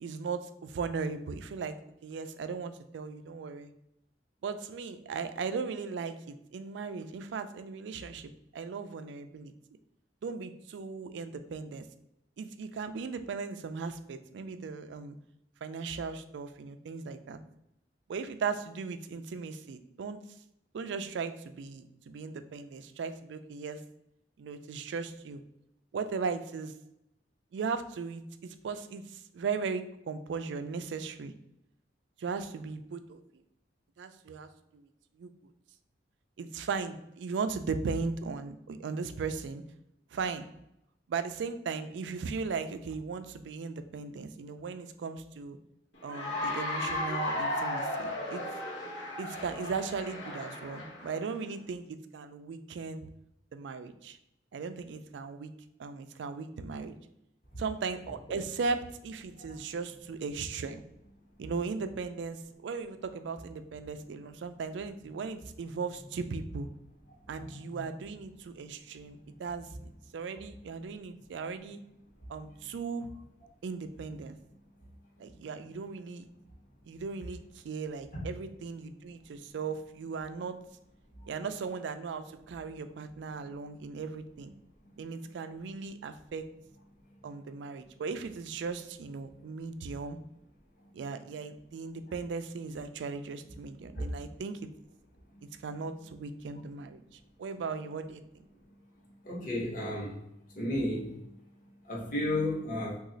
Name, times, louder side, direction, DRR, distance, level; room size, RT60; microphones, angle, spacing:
voice 1, 0.0-1.8 2.0-3.7 4.4-9.5 10.2-11.9 12.4-15.2 15.6-17.4 18.1-20.2 20.7-23.8 24.4-25.4 25.9-26.7 27.5-31.3 32.2-33.2 34.0-34.8 35.2-35.3 36.4-39.6 40.1-40.5 41.1-45.6 46.0-48.4 49.2-53.1 53.5-54.2 54.5-55.5 55.8-56.9 57.6-60.8 61.4-66.7 67.3-71.8 72.3-73.1 73.6-74.4 75.2-76.3 76.9-80.6 81.3-84.5 85.0-86.5 87.2-90.2 90.9-94.6 95.6-97.0 97.4-98.5, right 5 dB, 75° right, 9 dB, 0.3 m, -37 dB
Cheering / Applause, 46.0-51.2, left 1 dB, 80° left, 0.8 m, -35 dB
voice 2, 99.2-100.2 100.5-101.1 101.9-103.0, left 1 dB, 50° left, -2 dB, 1.0 m, -32 dB
3.0 x 2.4 x 3.8 m, 0.82 s
head